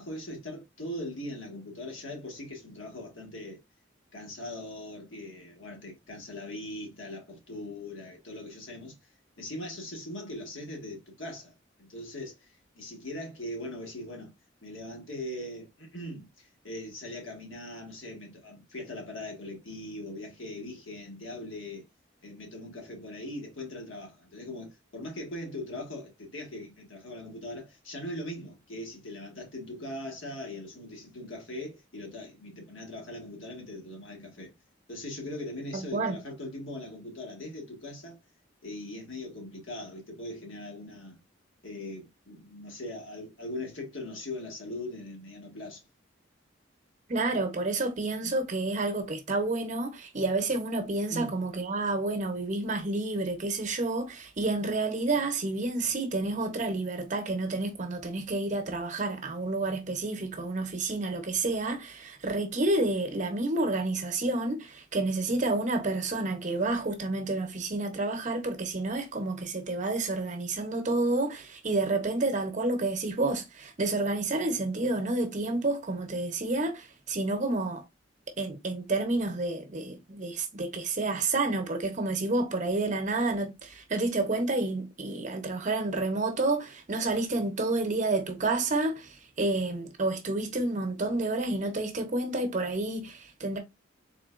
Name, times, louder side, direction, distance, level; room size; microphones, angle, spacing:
voice 1, 0.0-3.6 4.1-9.0 9.4-11.5 11.8-14.3 14.6-21.9 22.2-34.5 34.9-38.2 38.6-41.2 41.6-45.8 51.1-51.3, left 1 dB, 80° left, 1.5 m, -40 dB
voice 2, 35.7-36.2 47.1-77.8 78.4-93.6, right 2 dB, 40° right, 0.7 m, -29 dB
3.8 x 3.3 x 2.4 m
head